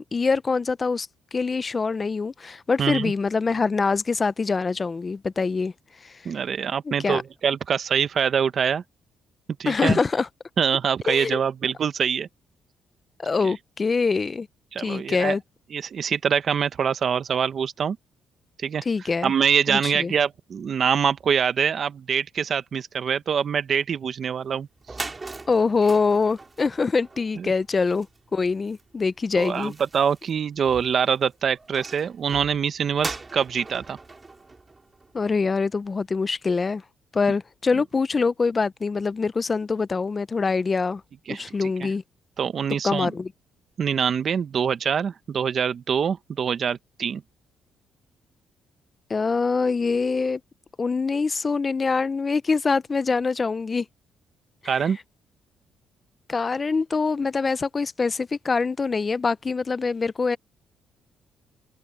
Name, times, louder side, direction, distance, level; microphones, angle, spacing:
voice 1, 0.1-5.7 6.0-6.1 6.9-7.2 9.7-10.3 11.1-11.4 13.2-14.5 14.8-15.4 18.9-19.3 19.7-20.1 25.5-28.1 28.3-29.7 35.1-36.8 37.1-41.0 41.3-42.0 42.8-43.3 49.1-50.4 50.8-53.9 54.6-54.7 56.3-60.4, left 4 dB, 30° left, 0.6 m, -24 dB
voice 2, 2.8-3.1 6.2-8.8 9.6-10.0 10.6-12.3 13.4-13.5 14.7-15.3 15.7-18.0 18.6-18.8 19.2-24.7 27.4-27.5 29.4-34.0 41.3-41.9 42.4-43.1 43.8-47.2 54.6-55.0, right 7 dB, 55° right, 1.2 m, -24 dB
sound 1, 24.5-24.6 24.8-35.6, right 3 dB, 25° right, 2.8 m, -41 dB
cardioid pair, 90°, 0 cm